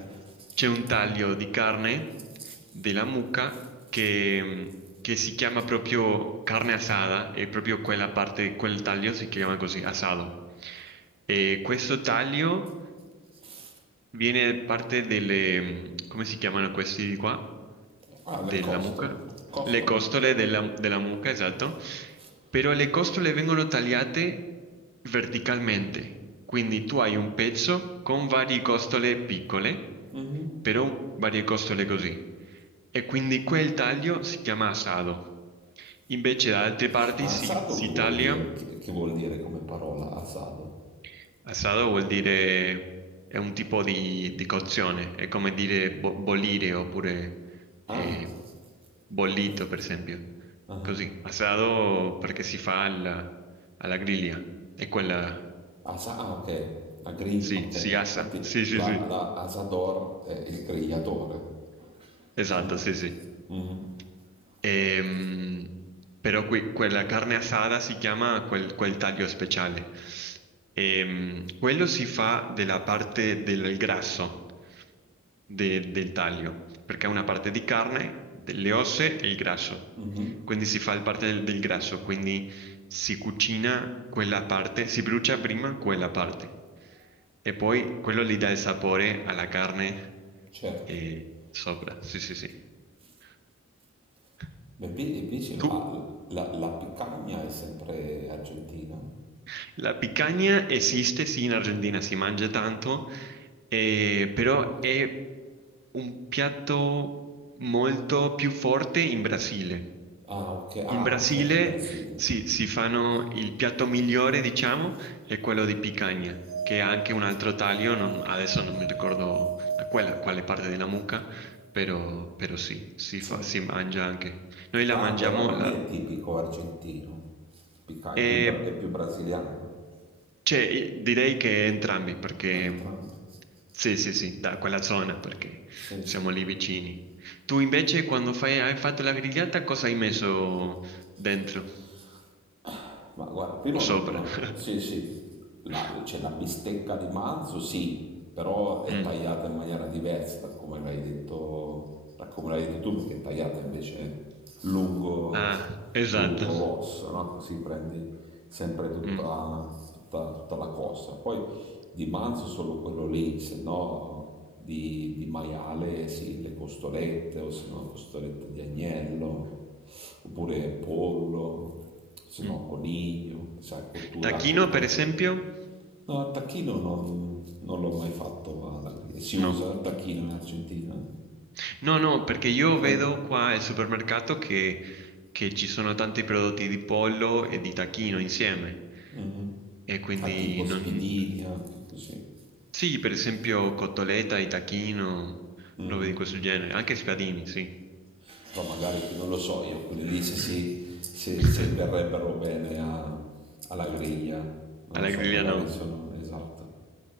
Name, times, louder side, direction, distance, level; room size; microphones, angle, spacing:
voice 1, 0.0-0.6 1.5-1.6 2.4-2.6 3.9-4.1 6.6-6.7 13.4-13.7 18.1-20.1 20.4-20.7 22.2-22.3 30.1-30.7 36.9-40.8 47.9-48.4 49.5-49.6 50.7-51.0 55.8-62.2 62.5-62.8 63.5-64.0 79.9-80.4 90.5-91.0 94.8-99.1 110.3-112.4 123.2-123.5 124.9-127.2 127.9-129.7 132.5-133.2 135.8-136.4 141.3-142.2 142.6-145.3 145.6-154.2 154.5-155.6 156.1-158.1 158.5-164.3 164.6-169.5 169.9-171.7 172.3-175.0 176.1-181.1 181.9-182.1 182.8-183.1 189.1-189.7 190.2-192.3 193.3-193.5 195.8-196.3 196.7-196.9 198.2-203.3 203.7-204.6 204.9-206.7, equal, 25° right, 1.2 m, -33 dB
voice 2, 0.6-2.1 2.7-3.5 3.9-4.7 5.0-10.3 10.6-11.0 11.3-12.6 14.1-17.4 18.4-19.1 19.7-22.1 22.5-24.4 25.0-26.1 26.5-29.8 30.6-30.9 31.2-32.2 32.9-35.2 35.8-38.4 41.0-42.8 43.3-47.3 47.9-48.3 49.1-50.2 50.8-53.3 53.8-54.4 54.8-55.4 57.4-59.0 62.4-63.1 64.6-65.7 66.2-70.4 70.8-74.4 75.5-76.5 76.9-78.1 78.5-79.8 80.5-83.9 84.2-86.5 87.4-90.1 90.9-91.2 91.5-92.5 95.6-95.7 99.5-103.5 103.7-105.1 105.9-107.1 107.6-109.8 110.9-116.4 116.7-125.7 128.2-128.6 130.5-132.8 133.7-137.0 137.2-141.6 143.7-144.5 145.7-145.9 148.9-149.1 155.3-156.5 159.0-159.2 172.4-172.6 173.9-175.4 179.4-179.5 181.6-185.1 185.3-189.1 189.9-191.0 192.7-195.3 195.9-197.7 200.4-200.6 201.4-201.7 204.9-205.6, right 4 dB, 50° right, 0.6 m, -27 dB
sound 1, 116.2-121.1, right 7 dB, 70° right, 1.0 m, -33 dB
9.6 x 6.8 x 7.3 m
head